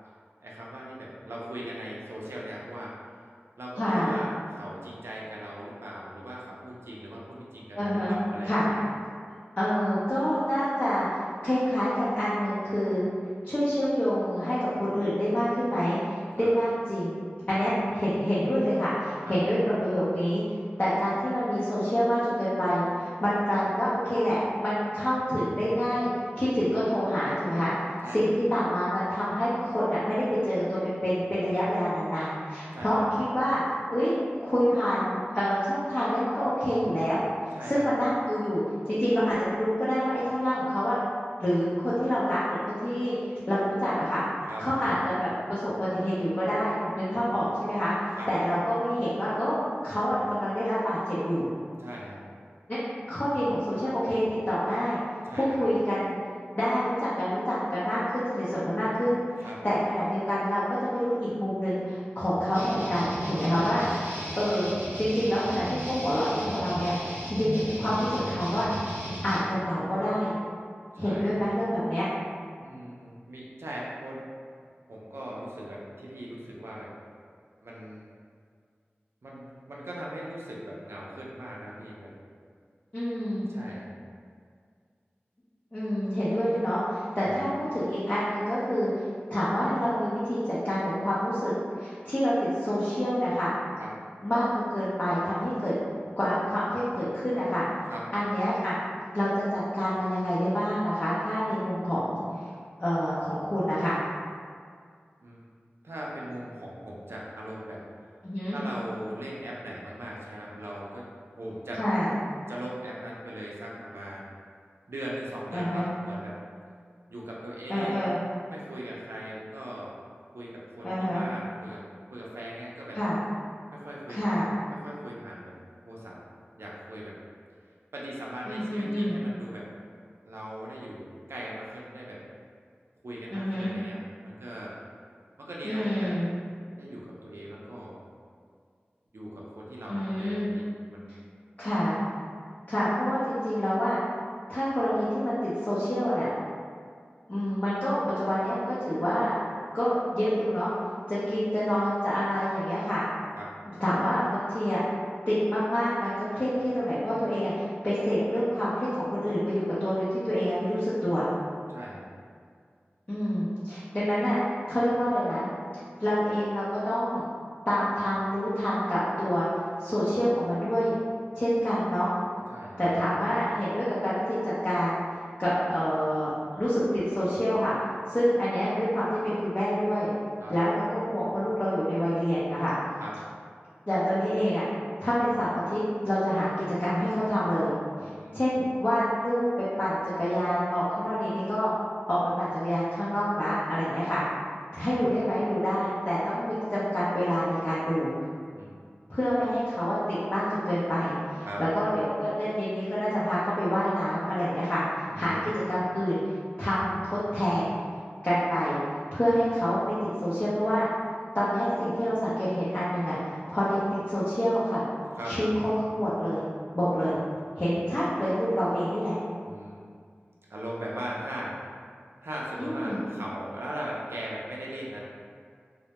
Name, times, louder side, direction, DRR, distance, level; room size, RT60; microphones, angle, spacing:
voice 1, 0.4-3.0 3.6-8.9 16.3-16.5 17.5-17.6 19.2-19.3 28.0-28.2 32.7-33.0 37.5-37.8 44.5-44.6 48.2-48.3 51.8-52.2 55.2-55.6 59.4-59.6 63.5-63.7 64.0-64.3 70.9-71.4 72.6-74.2 74.9-76.9 77.6-78.0 79.2-82.1 83.5-83.9 87.2-87.4 93.8-93.9 97.9-98.0 105.2-105.4 105.8-107.8 108.5-111.1 111.4-111.8 112.5-114.3 114.9-116.4 117.1-118.0 118.5-120.0 120.3-121.8 122.1-123.0 123.7-125.6 125.8-126.2 126.6-127.2 127.9-129.7 130.3-132.2 133.0-134.8 135.4-136.1 136.7-138.0 139.1-141.2 153.3-153.5 161.7-162.1 172.5-172.8 180.4-180.5 183.0-183.1 188.0-188.4 198.5-198.7 201.4-201.6 205.1-205.5 215.1-215.4 219.5-219.7 220.5-221.6 222.2-225.0, right 1 dB, 80° right, -4 dB, 0.4 m, -39 dB
voice 2, 3.8-4.2 7.8-8.2 8.5-8.7 9.6-11.1 11.4-13.0 13.4-17.2 17.5-20.4 20.8-26.1 26.4-27.7 28.1-33.6 33.9-34.1 34.4-37.2 37.7-41.0 41.4-43.2 43.5-44.2 44.6-47.9 48.3-51.5 52.7-52.8 53.1-55.0 55.3-56.1 56.6-63.8 64.4-64.7 65.0-66.9 67.3-67.5 67.8-68.7 69.2-70.3 71.0-72.1 82.9-83.5 85.7-88.9 89.3-93.5 94.2-95.7 96.1-97.7 98.1-98.8 99.1-102.2 102.8-104.0 108.2-108.6 111.8-112.1 115.5-115.9 117.7-118.2 120.8-121.2 122.9-123.2 124.1-124.5 128.5-129.2 133.3-133.7 135.6-136.3 139.9-140.5 141.6-142.0 142.7-144.0 144.5-146.3 147.3-149.4 149.7-150.7 151.1-153.0 153.8-154.8 155.3-161.3 163.1-164.4 164.7-165.4 166.0-167.2 167.7-169.5 169.8-170.9 171.3-172.1 172.8-175.0 175.4-177.7 178.1-180.1 180.5-182.7 183.9-184.6 185.0-187.7 188.3-191.7 192.1-194.2 194.7-198.1 199.1-206.2 206.6-207.7 208.2-208.8 209.1-210.9 211.3-214.8 215.2-216.4 216.7-217.2 217.6-219.2 222.6-223.0, equal, 35° left, -11 dB, 0.5 m, -27 dB
sound 1, 62.5-69.4, equal, 60° right, 0.9 m, -36 dB
2.1 x 2.1 x 2.8 m, 2.1 s
wide cardioid pair, 45°, 4 cm